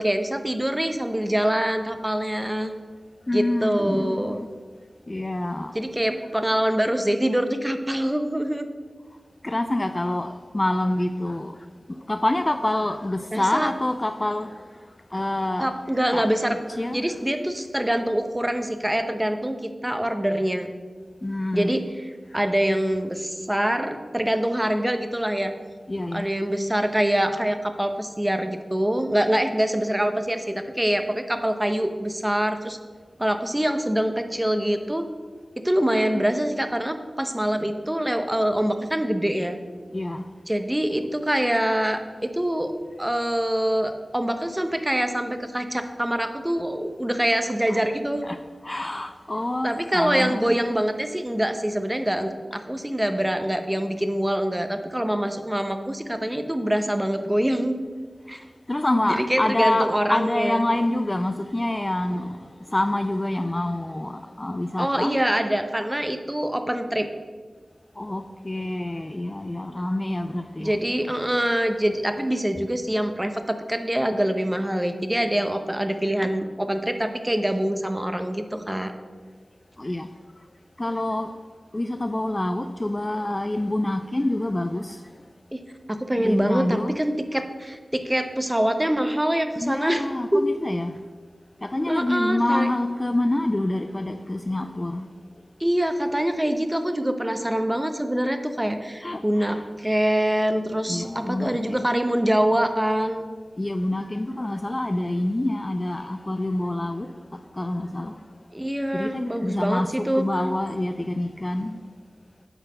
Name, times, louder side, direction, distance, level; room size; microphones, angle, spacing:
voice 1, 0.0-2.7 3.3-4.4 5.7-8.7 13.3-13.7 15.6-16.6 16.9-20.7 21.5-21.8 22.3-25.5 26.1-32.8 33.2-35.1 35.6-39.6 40.5-48.2 49.6-57.8 58.3-58.4 59.1-60.6 64.8-67.1 70.6-78.9 85.5-85.6 85.9-90.1 90.3-90.4 91.9-92.7 95.6-103.3 108.5-110.3, right 1 dB, 15° right, 0.8 m, -25 dB
voice 2, 3.3-4.5 5.1-5.8 9.4-11.6 11.9-14.6 15.1-15.7 16.1-16.3 16.8-17.0 21.2-21.7 25.9-26.3 39.9-40.2 47.7-47.8 48.2-50.6 58.7-65.2 68.0-70.7 79.8-80.1 80.8-81.3 81.7-85.0 86.2-86.9 89.6-90.9 91.6-95.1 99.0-99.7 100.9-101.9 103.6-108.2 108.9-111.8, left 1 dB, 30° left, 0.4 m, -27 dB
10.0 x 4.1 x 6.7 m
wide cardioid pair, 50°, 0 cm